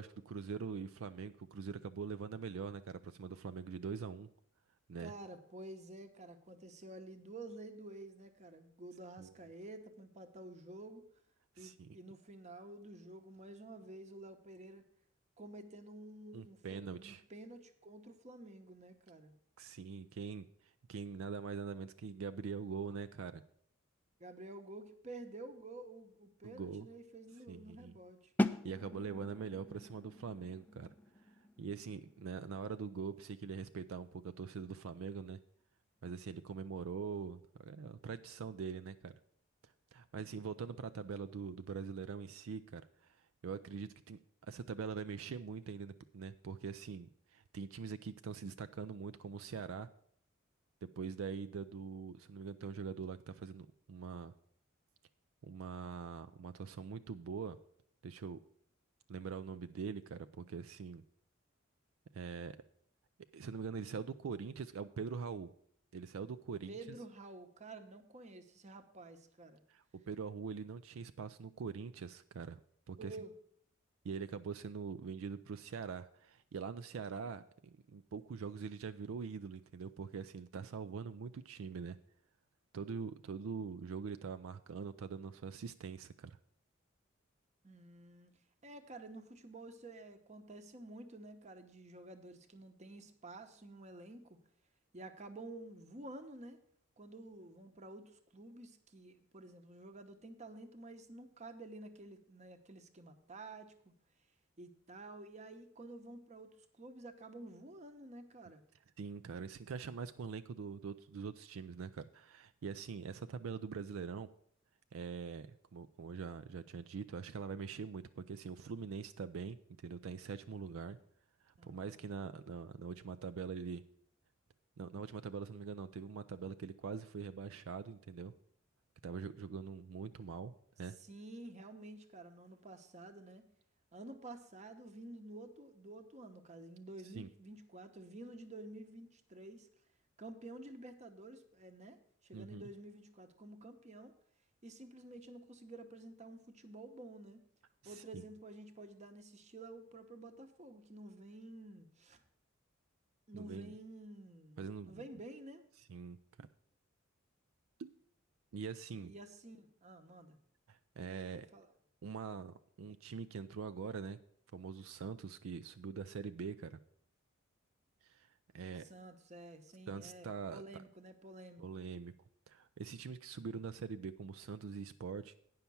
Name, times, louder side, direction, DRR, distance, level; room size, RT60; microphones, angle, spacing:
voice 1, 0.0-4.3 4.9-5.1 9.2-9.4 11.6-12.0 16.3-17.2 19.6-23.4 26.4-26.9 27.5-27.9 28.6-30.9 31.6-35.4 36.0-39.1 39.6-44.2 44.5-49.9 51.0-54.3 55.4-57.6 58.0-58.4 59.1-61.0 62.1-62.6 63.3-65.5 65.9-66.8 69.7-72.6 72.9-73.2 74.0-82.0 82.7-86.4 109.0-114.3 114.9-115.5 115.7-121.0 121.5-123.8 124.8-128.3 129.0-130.5 130.8-131.0 137.1-137.3 142.3-142.6 147.8-148.2 153.3-153.7 154.6-155.0 155.9-156.5 157.8-157.9 158.5-159.1 160.7-161.5 162.0-164.2 164.5-166.8 168.0-168.3 168.5-168.8 169.9-170.6 171.6-172.1 172.5-175.3, right 5 dB, 75° right, 11 dB, 0.4 m, -43 dB
voice 2, 5.0-11.0 11.6-14.8 15.4-19.4 24.2-28.3 40.2-40.5 66.7-69.6 73.0-73.3 87.6-88.3 88.6-94.4 94.9-96.6 97.0-103.7 104.6-108.6 121.6-122.0 131.0-133.4 133.9-139.7 140.2-142.0 142.2-144.1 144.6-147.4 147.8-152.2 153.3-155.7 159.0-160.4 161.3-161.7 168.8-171.6, right 2 dB, 35° right, 7 dB, 0.9 m, -51 dB
sound 1, 28.4-34.1, left 1 dB, 10° left, 0.3 m, -41 dB
9.3 x 5.7 x 6.9 m, 0.65 s
head